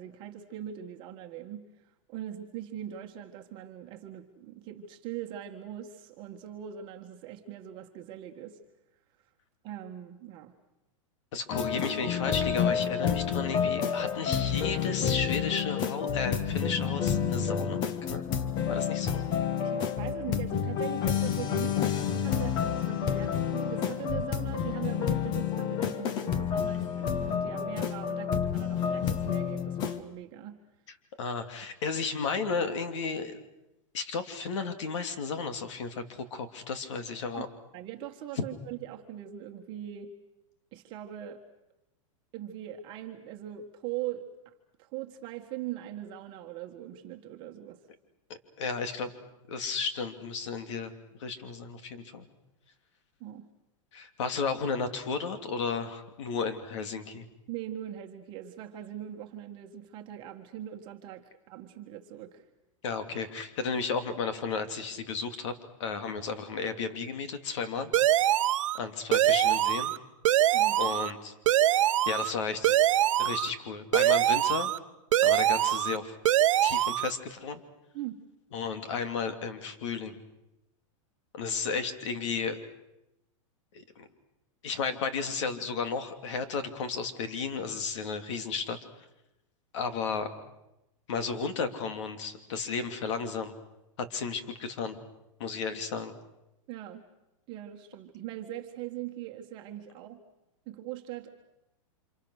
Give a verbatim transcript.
ein kaltes Bier mit in die Sauna nehmen. Und es ist nicht wie in Deutschland, dass man also eine, still sein muss und so, sondern es ist echt mehr so was Geselliges. Ähm, ja. Also korrigiere mich, wenn ich falsch liege, aber ich erinnere mich dran, irgendwie hat nicht jedes schwedische Haus, äh, finnische Haus eine Sauna. War das nicht so? Ich weiß es nicht, also tatsächlich ist das so, also ich meine, irgendwie, ich glaube, Finnland hat die meisten Saunas auf jeden Fall pro Kopf, das weiß ich, aber ja, doch, sowas habe ich nämlich auch gelesen. Irgendwie, ich glaube, irgendwie ein, also pro, pro zwei Finnen eine Sauna oder so im Schnitt oder sowas. ja, ich glaube, das stimmt, müsste in die Richtung sein, auf jeden Fall. Ja. Warst du da auch in der Natur dort oder nur in Helsinki? Nee, nur in Helsinki. Also es war quasi nur ein Wochenende, wir sind Freitagabend hin und Sonntagabend schon wieder zurück. Ja, okay. Ich hatte nämlich auch mit meiner Freundin, als ich sie besucht habe, äh, haben wir uns einfach ein Airbnb gemietet, zweimal, an zwei verschiedenen Seen. Und ja, das war echt richtig cool. Einmal im Winter, da war der ganze See auch tief und festgefroren. Und einmal im Frühling. Und es ist echt irgendwie, ich meine, bei dir ist es ja sogar noch härter, du kommst aus Berlin, also es ist ja eine Riesenstadt. Aber mal so runterkommen und das Leben verlangsamen, hat ziemlich gut getan, muss ich ehrlich sagen. Ja, ja, das stimmt. Ich meine, selbst Helsinki ist ja eigentlich auch eine Großstadt,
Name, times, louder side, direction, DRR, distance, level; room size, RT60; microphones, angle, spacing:
voice 1, 0.0-8.6 9.6-10.5 19.6-30.6 37.3-37.4 37.7-40.1 40.7-41.4 42.3-44.5 44.8-47.8 53.2-53.5 57.5-62.5 70.5-70.9 77.9-78.2 96.7-97.1 97.5-100.2 100.6-101.3, right 12 dB, 30° right, 3 dB, 1.5 m, -41 dB
voice 2, 11.3-17.8 18.1-18.2 18.7-19.2 31.2-33.4 33.9-37.5 38.4-38.5 48.6-49.1 49.5-50.9 51.2-52.3 53.9-57.3 62.8-65.5 65.8-67.9 68.7-69.9 70.8-71.3 72.0-72.7 73.2-74.7 75.2-76.2 76.6-77.6 78.5-80.2 81.3-82.6 83.7-84.1 84.6-88.8 89.7-90.3 91.1-93.5 94.0-95.0 95.4-96.1, left 5 dB, 60° left, 8 dB, 2.8 m, -33 dB
sound 1, 11.5-30.0, left 8 dB, 25° left, 1.2 m, -29 dB
sound 2, 67.9-68.8 69.1-70.0 70.3-71.1 71.5-72.3 72.6-73.5 73.9-74.8 75.1-76.0 76.3-77.1, right 13 dB, 65° right, 1.0 m, -24 dB
29.5 x 27.0 x 6.5 m, 0.91 s
supercardioid pair, 170°, 17 cm